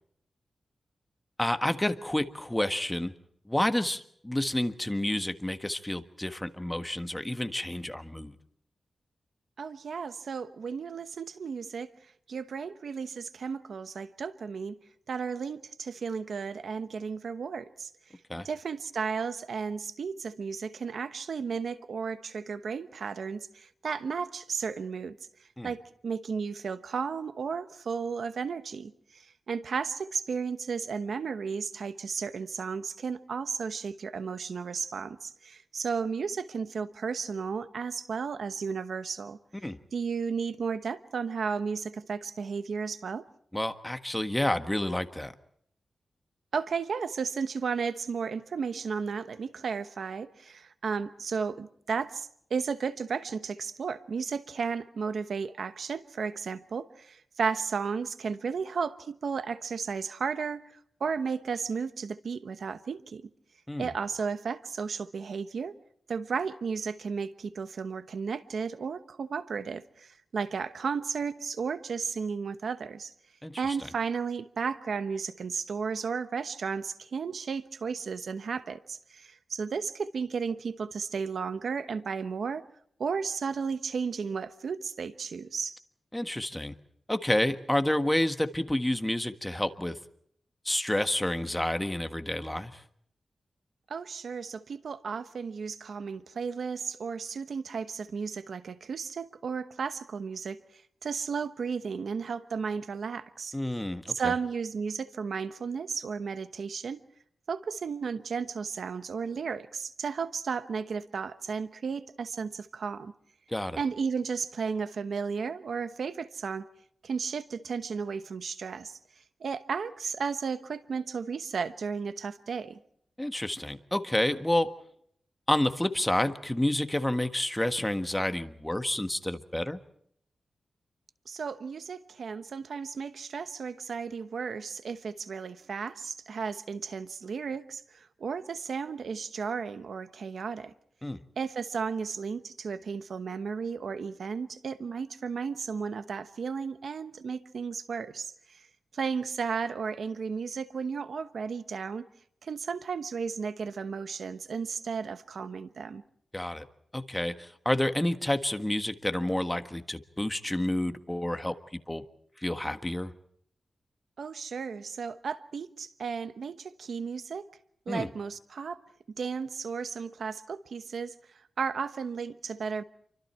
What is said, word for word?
Uh, I've got a quick question. Why does listening to music make us feel different emotions or even change our mood? Oh, yeah. So when you listen to music, your brain releases chemicals like dopamine that are linked to feeling good and getting rewards. Okay. Different styles and speeds of music can actually mimic or trigger brain patterns that match certain moods, Hmm. like making you feel calm or full of energy. And past experiences and memories tied to certain songs can also shape your emotional response. So, music can feel personal as well as universal. Hmm. Do you need more depth on how music affects behavior as well? Well, actually, yeah, I'd really like that. Okay, yeah. So, since you wanted some more information on that, let me clarify. Um, so, that's is a good direction to explore. Music can motivate action. For example, fast songs can really help people exercise harder or make us move to the beat without thinking. It Hmm. also affects social behavior. The right music can make people feel more connected or cooperative, like at concerts or just singing with others. And Interesting. finally, background music in stores or restaurants can shape choices and habits. So, this could be getting people to stay longer and buy more, or subtly changing what foods they choose. Interesting. Okay. Are there ways that people use music to help with stress or anxiety in everyday life? Oh, sure. So people often use calming playlists or soothing types of music like acoustic or classical music to slow breathing and help the mind relax. Hmm. Okay. Some use music for mindfulness or meditation, focusing on gentle sounds or lyrics to help stop negative thoughts and create a sense of calm. Got it. And even just playing a familiar or a favorite song can shift attention away from stress. It acts as a quick mental reset during a tough day. Interesting. Okay. Well, on the flip side, could music ever make stress or anxiety worse instead of better? So, music can sometimes make stress or anxiety worse if it's really fast, has intense lyrics, or the sound is jarring or chaotic. Hmm. If a song is linked to a painful memory or event, it might remind someone of that feeling and make things worse. Playing sad or angry music when you're already down can sometimes raise negative emotions instead of calming them. Got it. Okay. Are there any types of music that are more likely to boost your mood or help people feel happier? Oh, sure. So, upbeat and major key music, like Hmm. most pop, dance, or some classical pieces, are often linked to better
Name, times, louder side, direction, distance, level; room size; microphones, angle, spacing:
voice 1, 1.4-3.1 3.5-8.3 18.3-18.5 25.6-25.7 39.6-39.8 43.5-45.3 63.7-63.9 73.4-73.7 86.1-86.7 87.1-90.0 90.6-92.8 103.5-104.3 113.5-113.8 123.2-124.7 125.5-129.8 141.0-141.2 156.3-156.6 156.9-161.5 161.9-162.0 162.4-163.1 167.9-168.1, left 1 dB, 10° left, 1.5 m, -29 dB
voice 2, 9.6-11.9 12.3-14.8 15.1-17.9 18.4-39.4 39.9-43.2 46.5-60.7 61.0-63.2 63.8-65.7 66.1-73.1 73.6-82.6 83.0-85.8 93.9-103.5 104.1-107.0 107.5-113.1 113.8-116.7 117.0-119.0 119.4-122.8 131.3-140.7 141.4-148.7 148.9-152.1 152.4-156.0 164.2-167.5 167.9-168.8 169.2-171.1 171.6-172.8, right 5 dB, 75° right, 1.1 m, -34 dB
28.5 x 24.5 x 4.5 m
wide cardioid pair, 100°, 0 cm